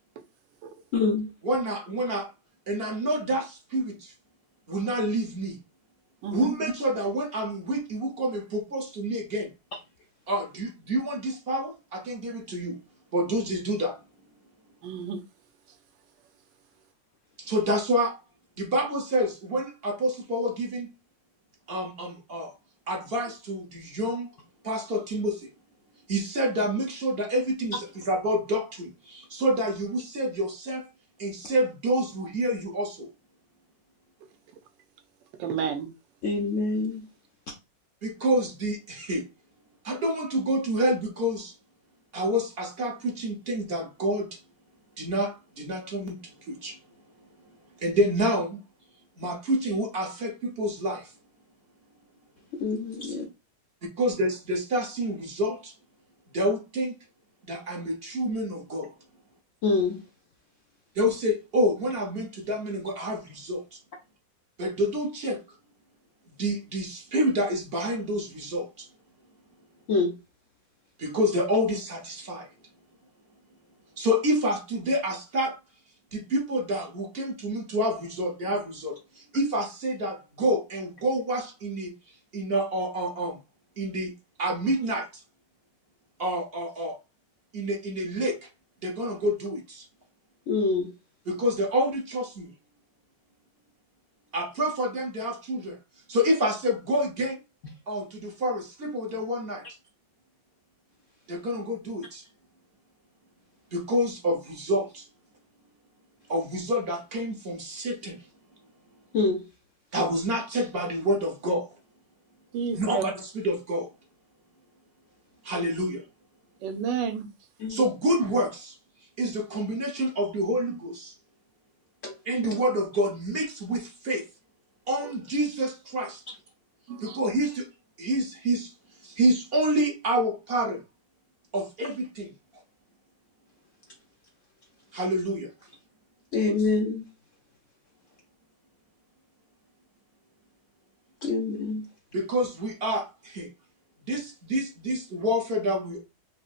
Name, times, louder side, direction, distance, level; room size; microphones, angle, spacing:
voice 1, 0.9-1.3 36.2-37.0 52.5-53.2 59.6-60.0 69.9-70.2 90.5-90.9 109.1-109.4 117.6-117.8 122.0-122.1 122.4-122.6 136.3-137.1 141.2-141.9, left 3 dB, 60° left, 0.8 m, -26 dB
voice 2, 1.4-2.3 2.7-4.0 4.7-5.6 6.3-9.5 10.3-12.7 13.1-14.0 17.5-18.2 18.6-20.9 21.7-22.5 22.9-24.3 24.6-25.4 26.1-30.8 31.2-33.1 38.0-39.2 39.8-41.5 42.1-44.3 45.0-46.2 46.5-46.8 47.8-48.6 49.2-51.0 54.0-55.7 56.3-56.9 57.5-58.9 61.0-63.6 64.6-65.4 66.4-68.7 71.0-72.5 74.0-75.6 76.1-79.0 79.3-81.9 82.3-83.4 83.8-84.1 84.4-85.1 86.2-87.0 87.5-88.4 88.8-89.8 91.3-92.5 94.3-95.8 96.1-97.4 97.9-99.6 101.3-102.2 103.7-105.0 106.3-108.2 109.9-111.6 112.7-113.9 115.4-116.0 117.7-118.7 119.2-121.1 122.3-124.2 124.9-126.2 127.0-127.7 128.0-128.7 129.2-130.8 131.5-132.3 134.9-135.5 142.1-143.5 144.1-146.0, equal, 45° right, 0.9 m, -28 dB
voice 3, 6.2-6.5 14.8-15.2 35.4-35.9 112.5-113.0 116.6-117.3 125.0-125.1 126.9-127.2, right 7 dB, 85° right, 1.3 m, -30 dB
5.2 x 2.0 x 2.4 m
omnidirectional pair, 1.9 m